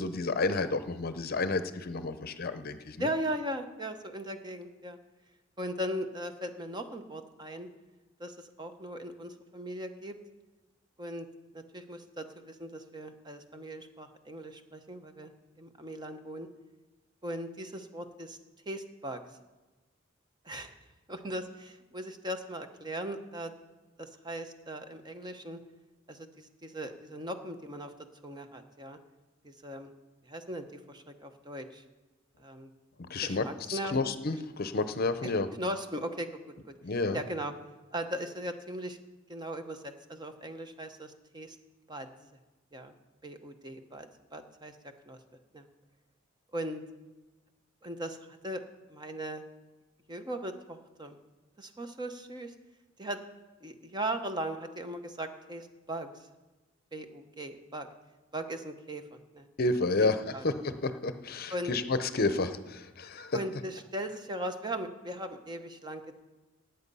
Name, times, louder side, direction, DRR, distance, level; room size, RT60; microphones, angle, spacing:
voice 1, 0.0-3.1 33.0-35.5 36.8-37.2 59.6-63.4, left 3 dB, 50° left, 11 dB, 0.7 m, -30 dB
voice 2, 3.0-5.0 5.6-7.7 8.2-10.1 11.0-11.3 11.5-15.3 15.6-16.5 17.2-18.4 18.7-19.2 20.4-20.7 21.1-23.5 24.0-25.6 26.1-27.9 28.2-29.0 29.4-29.9 30.2-31.8 32.4-32.7 33.2-34.2 35.2-35.3 35.6-36.3 37.1-37.5 37.9-39.0 39.3-41.6 41.9-42.1 42.7-42.9 43.2-44.8 45.1-45.2 45.5-45.7 46.5-46.8 47.8-48.6 48.9-49.4 50.1-51.2 51.6-52.5 53.0-53.2 53.6-56.3 56.9-57.9 58.3-59.5 60.0-60.4 61.5-61.7 63.3-66.2, right 1 dB, 20° right, 7 dB, 0.9 m, -38 dB
18.0 x 7.9 x 5.5 m, 1.2 s
head